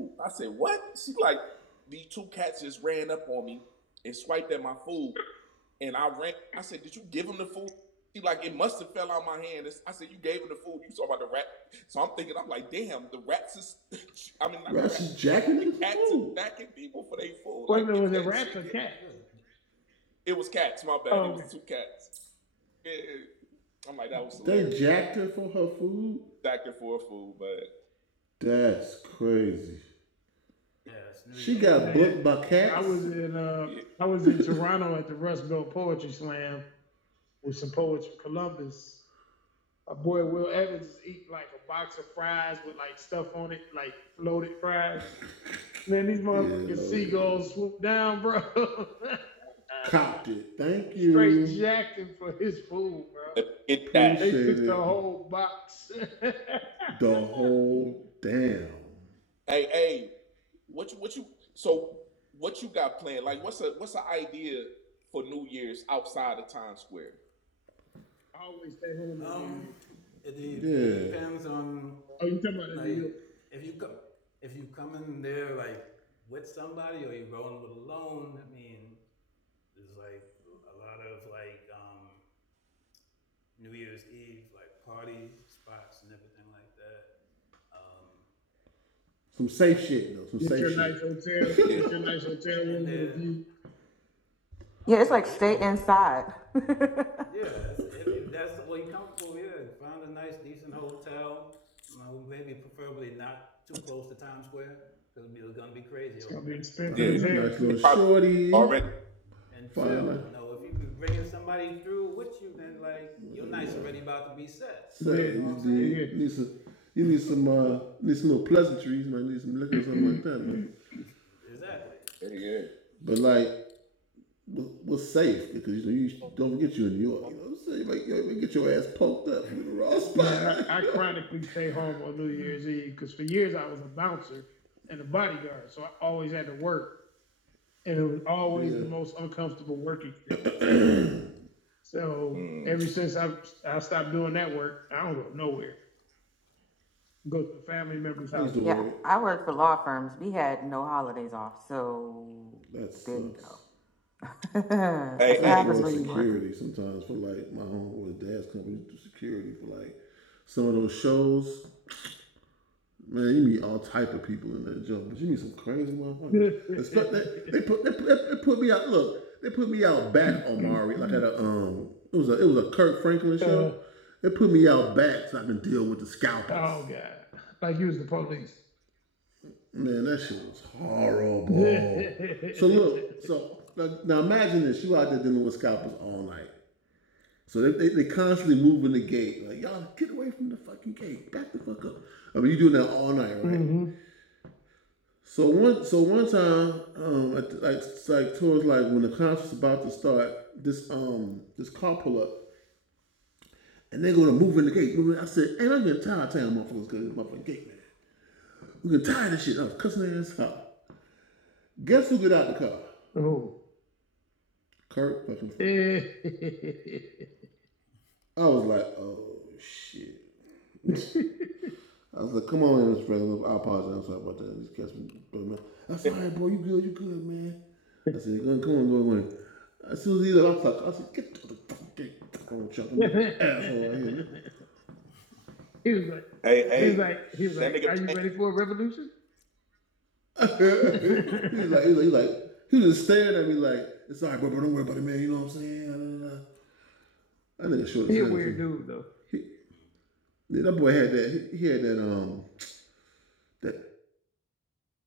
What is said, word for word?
I said, what? She's like, these two cats just ran up on me and swiped at my food. And I ran. I said, did you give them the food? She like, it must have fell out my hand. I said, you gave them the food. You saw about the rat. So I'm thinking, I'm like, damn, the rats is, I mean, not rats is jacking the cats is jacking people for their food. Wait a minute, was it rats or cats? It was cats, my bad. Oh, it was okay. two cats. Yeah. I'm like, that was hilarious. They jacked her for her food? Jacked her for her food, but. That's crazy. Yeah, she got booked by cats. I was in uh, yeah. I was in Toronto at the Rust Belt Poetry Slam with some poets from Columbus. My boy Will Evans is eating like a box of fries with like stuff on it, like floated fries. Man, these motherfucking yeah, seagulls swooped down, bro. Copped it. Thank you. Straight jacked him for his food, bro. It, that. They took the whole box. The whole damn. Hey, hey, what you, what you, so what you got planned? Like, what's a, what's the idea for New Year's outside of Times Square? I always stay home. Um, it, it yeah. depends on. Oh, you talking about like, if you come, if you come in there like with somebody or you're going with alone. I mean, there's like a lot of like um, New Year's Eve like party spots and everything like that. Um, some safe shit though. Some get safe your shit. Nice hotel. Get your nice hotel room with you. Yeah, it's like stay inside. Yeah, if that's what you come for. Yeah, find a nice, decent hotel. You know, maybe preferably not too close to Times Square because it's gonna be crazy. It's gonna be expensive. Yeah, nice little shorty. Already. And two, you know, if you be bringing somebody through with you, then like your night's already about to be set. So, yeah, you, know you, you need some, you need some, uh, need some little pleasantries, man. You need some liquor or something like that, man. Exactly. Yeah. But like. Was safe because you know you don't forget you in New York. You know what I'm saying? You might, you might get your ass poked up in the raw spot. Yeah, I, I chronically stay home on New Year's Eve because for years I was a bouncer and a bodyguard, so I always had to work, and it was always yeah. the most uncomfortable work experience. So mm. ever since I I stopped doing that work, I don't go nowhere. Go to the family members' house. Yeah, I worked for law firms. We had no holidays off, so That's there you go. Hey, I do security sometimes for like my own with dad's company do security for like some of those shows. Man, you meet all type of people in that job, but you meet some crazy motherfuckers. they, they put they, they put me out. Look, they put me out back, Omari, like at a um. It was a it was a Kirk Franklin show. Uh, they put me out back so I can deal with the scalpers. Oh god, like you was the police. Man, that shit was horrible. So look, so. Now imagine this, you out there dealing with scalpers all night. So they, they, they constantly moving the gate. Like, y'all get away from the fucking gate. Back the fuck up. I mean, you doing that all night, right? Mm-hmm. So one so one time, um, like, like, like towards like when the concert's about to start, this um this car pull up and they're gonna move in the gate. I said, hey, I'm getting tired of telling motherfuckers because it's motherfucking gate, man. We're getting tired of this shit. I was cussing their ass out. Guess who get out the car? Oh. Kirk fucking. I was like, oh shit. I was like, come on, Mister President. I apologize. I'm sorry about that. These cats, man. I said, all right, boy, you good, you good, man. I said, come on, go away. As soon as he left, I was like, I said, get to the fucking gate. I'm chucking asshole right here. He was like, hey, hey. He was like, he was like, nigga, are you ready for a revolution? he was like, he was like, he was like, he was just staring at me like, it's all right, bro, bro, don't worry about it, man. You know what I'm saying? I think it's short. He's a weird dude, though. He, yeah, that boy had that. He, he had that. Um, that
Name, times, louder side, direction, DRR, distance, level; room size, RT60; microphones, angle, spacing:
voice 1, 0.0-1.4 1.9-3.6 4.0-5.1 5.8-7.7 8.1-11.5 11.7-15.0 15.8-16.0 16.4-17.8 18.1-18.7 20.3-21.2 21.7-21.9 22.8-23.3 23.8-24.7 26.4-27.7 33.7-33.8 53.7-54.2 59.5-60.1 60.7-61.3 61.6-61.8 62.3-64.7 65.1-67.1 91.7-91.8 106.9-107.2 107.8-108.0 108.5-108.8 122.2-122.7 126.2-126.3 142.3-142.8 155.2-155.6 172.2-172.4 236.4-237.0 237.6-237.9, right 3 dB, 35° right, 11 dB, 1.1 m, -30 dB
voice 2, 14.7-16.3 24.5-26.2 28.4-29.8 31.4-32.7 34.2-34.6 45.4-45.9 46.3-47.2 49.8-51.6 53.9-54.8 57.0-58.0 58.2-58.9 70.6-71.1 89.4-90.9 91.4-92.1 98.1-98.2 106.9-108.7 109.8-110.2 113.4-113.8 115.0-116.5 117.0-120.6 123.0-123.5 124.5-131.0 131.6-132.0 132.3-132.6 138.5-138.9 140.3-141.3 148.3-148.9 152.7-153.6 155.4-159.9 160.5-161.6 161.9-162.1 163.1-166.4 166.8-169.1 169.4-173.7 174.2-176.6 179.4-182.0 182.5-183.5 183.8-186.5 187.5-193.6 195.3-202.3 203.9-207.7 208.8-210.6 211.8-212.8 214.9-215.5 218.4-220.1 220.8-221.1 222.1-225.1 225.3-225.6 225.9-227.6 228.3-229.3 229.8-232.1 232.5-233.1 233.4-234.3 236.8-236.9 240.4-241.2 241.5-242.4 242.7-246.4 247.6-248.6 249.3-249.4 250.5-252.7 253.6-253.7, right 2 dB, 80° right, 8 dB, 1.4 m, -26 dB
voice 3, 17.7-18.9 21.1-21.5 31.5-32.1 32.7-33.7 34.0-36.6 37.4-39.0 39.9-43.9 44.2-45.0 45.9-50.1 51.0-53.4 54.2-54.3 54.7-57.5 68.3-69.6 72.2-73.1 90.4-91.6 91.9-93.4 106.3-107.7 115.0-115.4 115.7-116.1 119.7-121.1 130.1-134.4 134.9-136.8 137.8-140.4 141.8-142.4 142.6-145.7 147.2-148.6 166.3-167.0 170.2-171.2 173.4-173.7 176.5-178.6 181.5-182.8 193.4-193.9 213.1-213.5 215.6-217.0 220.9-221.7 228.1-228.2 233.0-233.7 234.0-234.4 235.8-236.2 236.8-239.1 240.8-241.5 248.1-249.0, left 2 dB, 30° left, 8 dB, 0.9 m, -30 dB
voice 4, 18.9-19.4 30.9-31.7 32.5-33.1 63.3-63.5 69.2-70.0 70.2-72.0 72.7-73.1 73.5-74.0 74.4-75.8 76.3-79.0 79.7-82.2 83.6-87.1 87.7-88.2 89.6-89.8 91.6-91.9 92.6-93.2 94.8-95.9 97.3-101.5 101.8-104.8 105.2-106.8 107.3-107.6 109.5-114.8 115.3-115.9 117.0-117.5 121.0-122.3 123.2-123.3 129.4-130.6 180.1-180.6 225.5-225.7 235.0-235.4 241.0-241.7 249.7-249.9, left 2 dB, 55° left, 4 dB, 3.2 m, -41 dB
voice 5, 94.9-97.3 148.6-152.5 153.1-153.5 154.2-156.4, equal, ahead, 7 dB, 1.0 m, -27 dB
18.0 x 14.0 x 5.5 m, 0.66 s
head